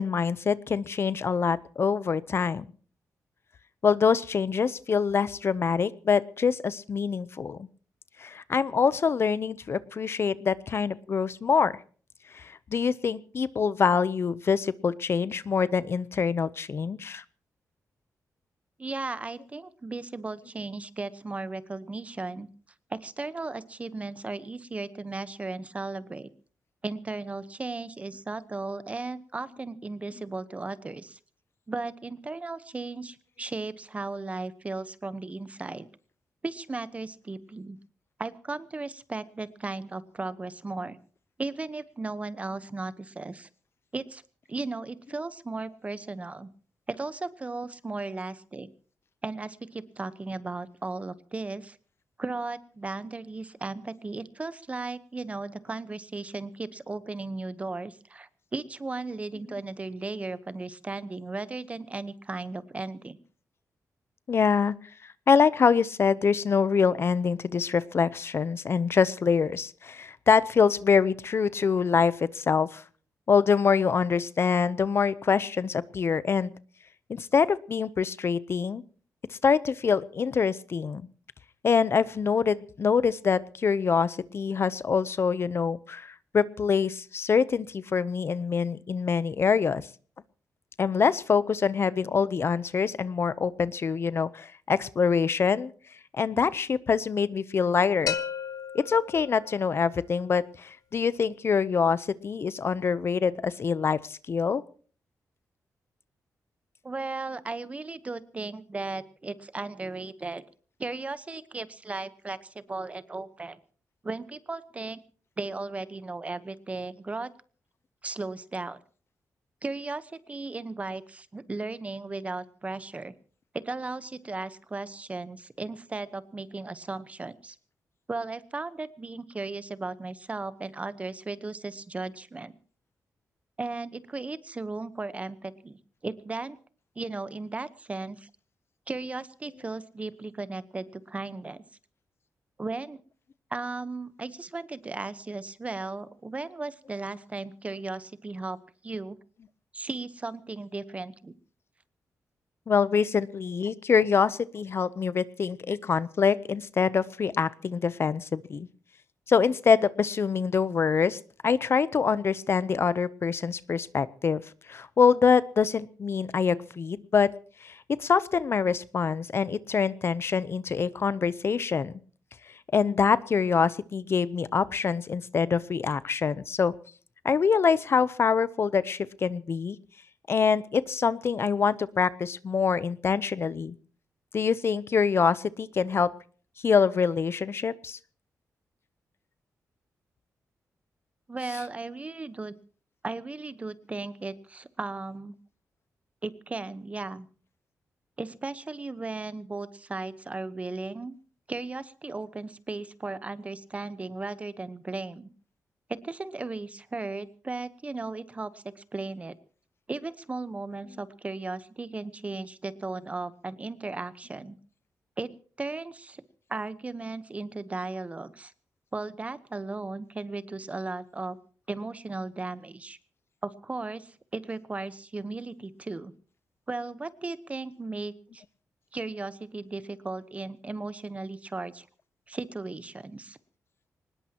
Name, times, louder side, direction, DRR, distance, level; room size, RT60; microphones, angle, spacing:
voice 1, 0.0-2.7 3.8-7.6 8.2-11.7 12.3-17.2 64.3-64.7 65.0-72.8 73.3-76.5 77.1-78.8 79.3-81.1 81.6-89.9 90.8-95.7 96.1-98.2 98.7-104.6 152.7-158.7 159.3-164.4 164.7-167.3 167.6-171.9 172.7-176.7 177.2-179.8 180.3-183.7 184.3-186.1 186.6-188.0 191.4-191.7, left 6 dB, 45° left, 17 dB, 0.7 m, -25 dB
voice 2, 18.8-22.5 22.9-26.3 26.8-31.2 31.7-35.9 36.4-37.8 38.2-41.0 41.4-43.5 43.9-44.2 44.5-46.5 46.9-48.7 49.2-51.8 52.2-63.2 106.8-110.4 110.8-113.6 114.0-115.0 115.4-117.3 118.0-118.8 119.6-123.1 123.5-127.6 128.1-132.5 133.6-136.6 137.0-138.3 138.9-141.6 142.6-143.0 143.5-148.6 148.8-149.2 149.7-151.3 191.3-192.6 193.0-195.3 196.2-197.3 198.2-201.2 201.5-205.3 205.9-209.3 209.9-214.5 215.2-215.3 215.6-216.2 216.5-218.5 218.9-221.4 221.7-223.0 223.4-226.1 226.7-228.4 228.9-231.9 232.3-233.4, right 3 dB, 20° right, 15 dB, 1.0 m, -36 dB
sound 1, 98.1-99.9, left 7 dB, 75° left, 1.2 m, -34 dB
24.0 x 20.0 x 2.9 m, 0.42 s
wide cardioid pair, 150°, 6 cm